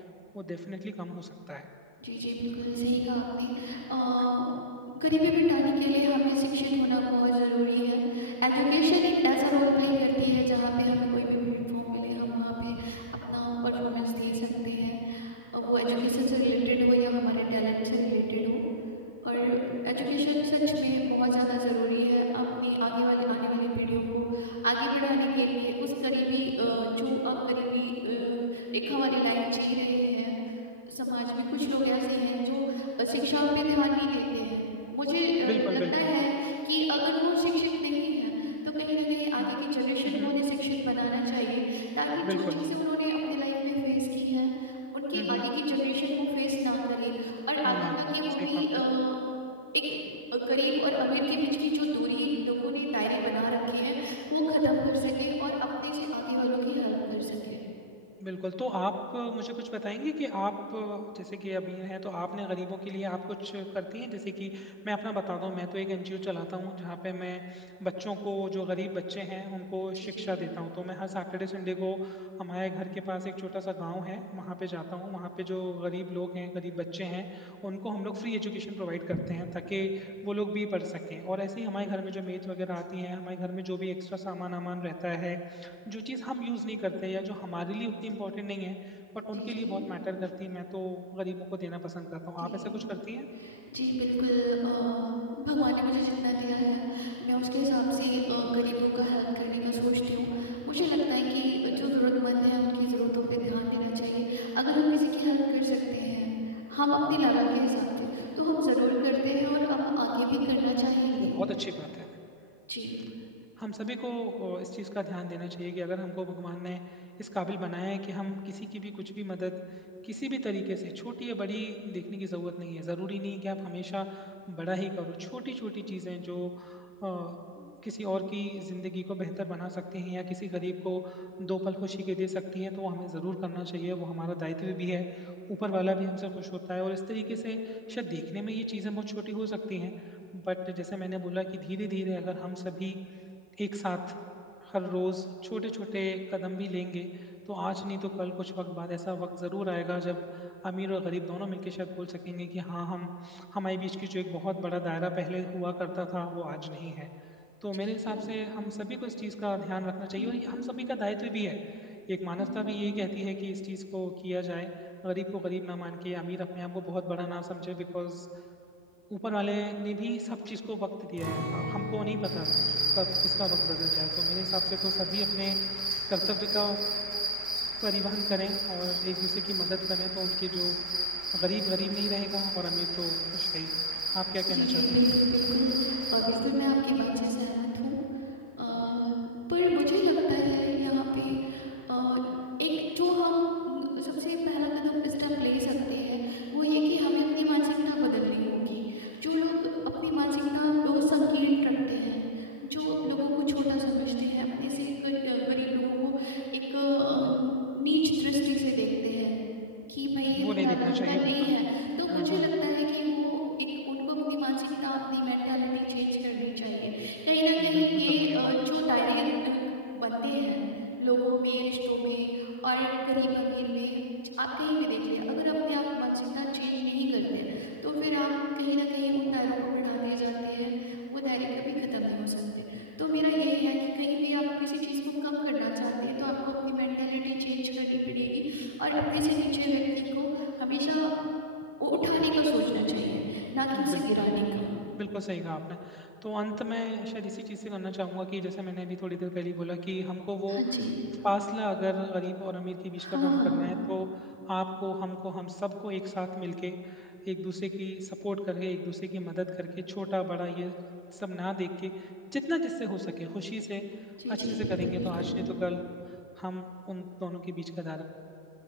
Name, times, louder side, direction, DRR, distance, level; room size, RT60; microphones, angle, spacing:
voice 1, 0.3-1.6 35.4-36.1 39.4-39.5 40.0-40.3 42.2-42.7 45.1-45.5 47.6-47.9 48.4-48.8 58.2-93.3 111.2-112.1 113.6-143.0 143.6-144.2 144.6-157.1 157.6-164.7 165.0-168.3 169.1-176.8 177.8-181.0 181.3-183.7 184.1-185.0 210.4-211.5 212.1-212.5 217.6-217.8 218.2-218.5 243.7-244.0 245.0-250.6 251.2-260.7 261.1-263.8 264.3-268.0, equal, ahead, 2 dB, 1.5 m, -35 dB
voice 2, 2.0-4.5 4.9-18.6 19.2-30.3 30.9-34.6 34.9-49.1 49.7-50.0 50.3-57.6 70.0-70.3 89.3-89.8 92.4-92.8 93.4-111.3 112.7-112.9 158.1-158.2 160.2-160.5 162.4-162.7 184.5-188.3 188.6-189.1 189.5-192.2 192.6-199.7 200.0-207.5 207.7-209.3 209.9-219.6 219.9-224.0 224.4-232.4 232.7-241.1 241.8-244.7 250.5-251.0 253.0-253.5 264.2-265.4, equal, 85° left, 0 dB, 2.7 m, -28 dB
Acoustic guitar, 171.2-177.1 177.4-177.6 178.0-178.5, left 1 dB, 45° right, 3.7 m, -39 dB
sound 1, 172.2-186.2, right 1 dB, 25° right, 4.1 m, -31 dB
17.0 x 15.5 x 4.4 m, 2.8 s
figure-of-eight pair, 90°, 0 cm